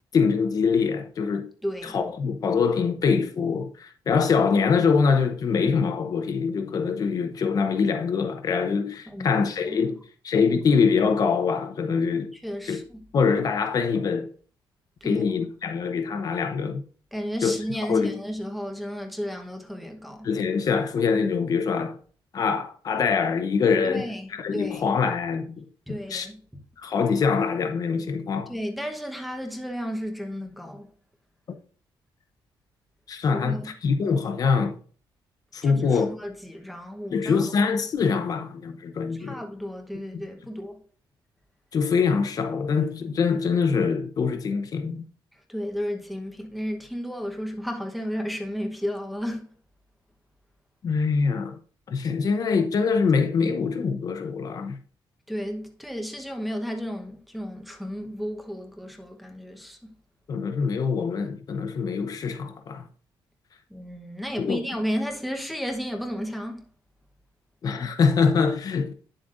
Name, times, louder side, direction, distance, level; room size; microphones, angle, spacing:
voice 1, 0.1-1.5 1.8-10.0 10.2-12.3 12.6-12.8 13.1-14.3 15.0-16.8 17.4-17.5 17.9-18.1 20.2-22.0 22.3-25.7 26.1-26.3 26.8-28.5 33.1-34.8 35.5-36.1 37.1-39.4 40.1-40.2 41.7-45.0 50.8-51.6 51.9-54.8 60.3-62.8 64.4-64.6 67.6-68.9, left 5 dB, 45° left, 0.7 m, -24 dB
voice 2, 1.6-2.0 9.1-9.9 12.4-13.0 15.0-15.4 17.1-20.3 23.8-24.9 25.9-26.4 28.5-30.9 33.3-33.7 35.6-37.5 39.1-40.8 45.5-49.5 55.3-59.8 63.7-66.6, equal, ahead, 1.0 m, -33 dB
9.3 x 7.5 x 2.6 m
cardioid pair, 140°, 9 cm